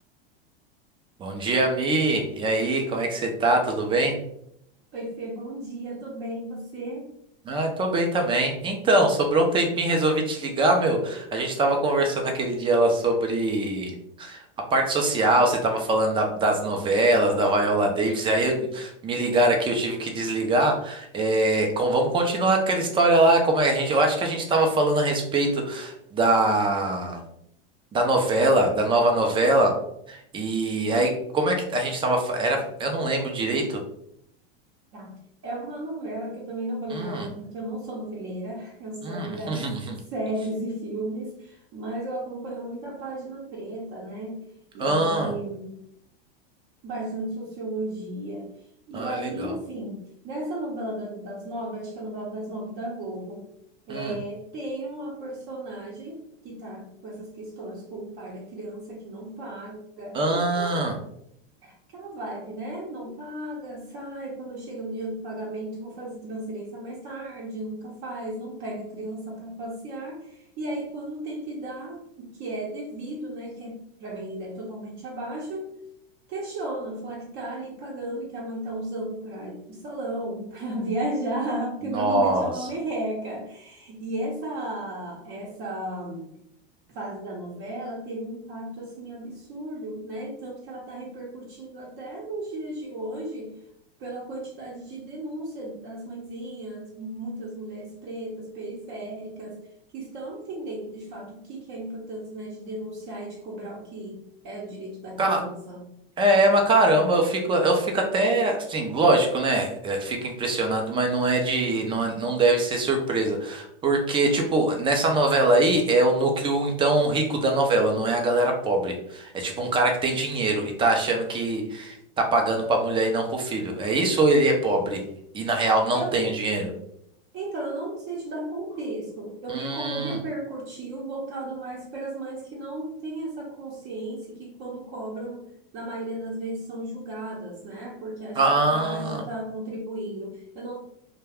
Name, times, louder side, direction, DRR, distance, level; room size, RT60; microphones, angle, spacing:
voice 1, 1.2-4.2 7.5-14.4 14.7-27.2 27.9-29.8 30.1-33.8 36.9-37.3 39.0-40.0 44.8-45.3 48.9-49.5 53.9-54.1 60.1-61.0 81.9-82.5 105.2-105.4 106.2-125.0 125.3-126.7 129.5-130.2 138.4-139.2, right 2 dB, 15° right, 3 dB, 0.4 m, -23 dB
voice 2, 4.9-7.1 34.9-39.7 40.1-44.4 44.7-45.8 46.8-48.5 48.9-53.5 53.9-60.8 61.6-75.7 76.3-86.3 86.9-93.5 94.0-99.6 99.9-105.9 125.9-126.3 127.3-135.5 135.7-140.8, right 1 dB, 45° right, -3 dB, 0.7 m, -34 dB
2.3 x 2.2 x 3.4 m, 0.74 s
supercardioid pair, 125°, 30 cm